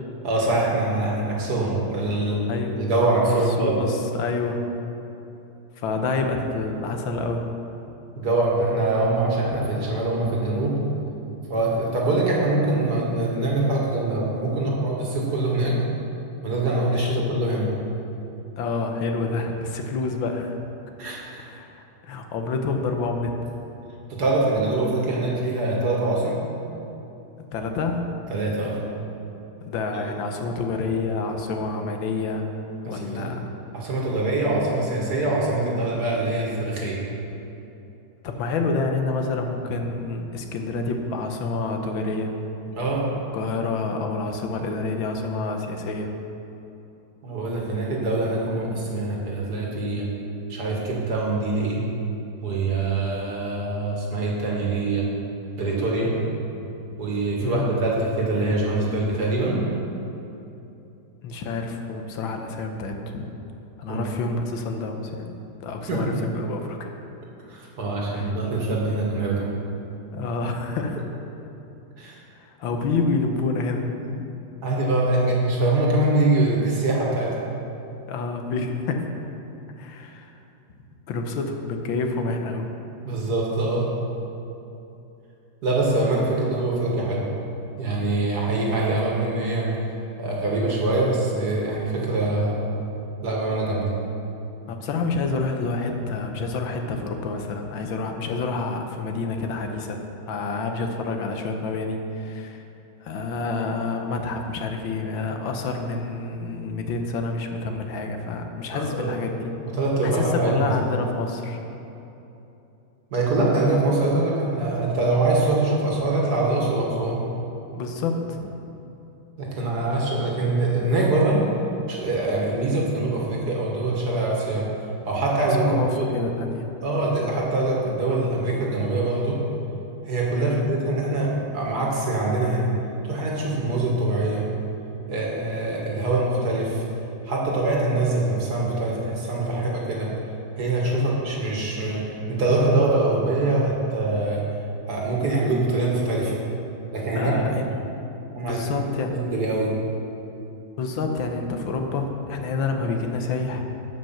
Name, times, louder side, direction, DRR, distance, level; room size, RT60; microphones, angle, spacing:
voice 1, 0.2-2.4 2.8-3.8 8.2-10.8 11.5-15.8 16.4-17.7 21.0-21.4 24.1-26.4 28.3-28.8 29.9-30.1 32.8-33.3 33.7-37.0 42.7-43.1 47.2-50.1 50.5-51.9 52.4-55.1 55.6-56.1 57.0-59.6 63.9-64.1 65.9-66.1 67.5-69.5 72.0-72.2 74.0-74.1 74.6-77.4 83.0-83.9 85.6-87.3 87.8-89.7 90.2-92.6 93.2-93.9 108.7-109.1 109.7-110.7 113.1-117.2 119.4-121.4 121.9-124.7 125.1-126.1 126.8-129.4 130.0-132.7 133.0-134.4 135.1-136.8 137.3-140.1 140.6-144.4 144.9-146.3 146.9-147.8 148.3-148.6 149.1-149.7, right 2 dB, 55° right, -3 dB, 2.1 m, -24 dB
voice 2, 3.3-4.6 5.8-7.4 16.9-17.2 18.5-20.6 21.4-23.3 27.5-28.0 29.6-32.5 32.8-33.5 38.2-42.3 43.3-46.1 57.4-57.7 61.2-63.3 63.8-66.9 68.1-68.3 70.1-71.0 72.3-73.9 78.1-79.1 79.8-80.3 81.1-82.6 94.7-100.0 100.3-102.6 103.0-109.5 110.0-111.6 117.7-118.5 125.5-126.7 130.3-130.7 133.7-133.8 140.8-141.2 147.1-147.7 148.4-149.2 150.8-153.6, left 3 dB, 85° left, 4 dB, 1.7 m, -28 dB
13.0 x 5.4 x 5.7 m, 2.9 s
omnidirectional pair, 2.1 m